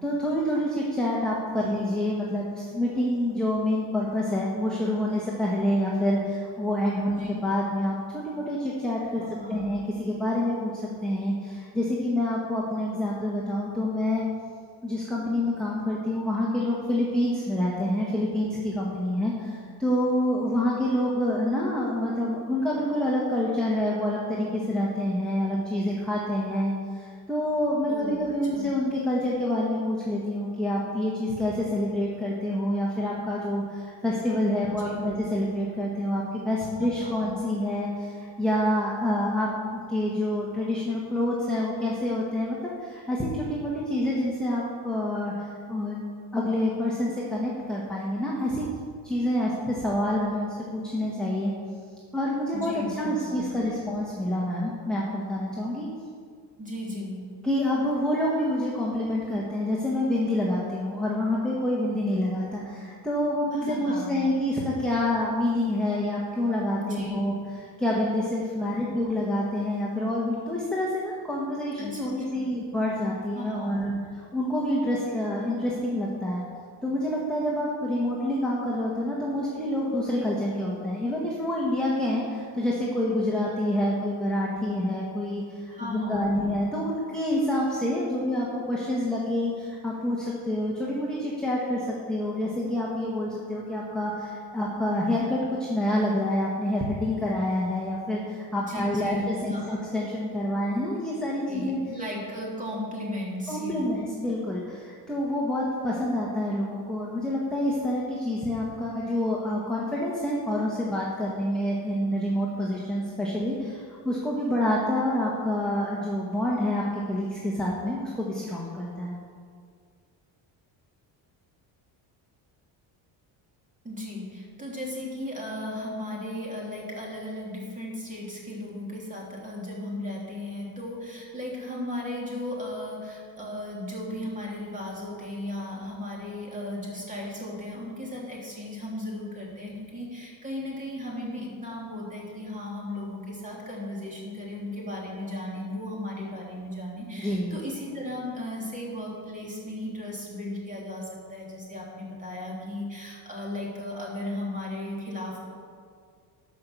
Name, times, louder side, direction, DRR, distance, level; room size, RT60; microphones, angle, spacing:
voice 1, 0.0-9.2 9.5-14.2 14.8-46.0 46.3-48.7 49.0-51.5 52.1-52.7 53.0-55.9 57.4-73.9 74.3-76.5 76.8-101.8 103.5-119.1 147.2-147.5, left 1 dB, ahead, -5 dB, 1.5 m, -27 dB
voice 2, 9.2-9.7 27.9-28.2 28.5-28.7 34.6-35.2 36.7-37.4 52.6-53.4 56.6-57.2 63.5-64.2 66.8-67.2 68.6-68.8 71.8-72.4 73.3-73.9 85.7-86.5 98.6-99.8 101.4-104.0 123.8-155.5, left 1 dB, 15° right, -3 dB, 3.1 m, -36 dB
12.5 x 5.8 x 7.0 m, 2.1 s
cardioid pair, 130°, 45 cm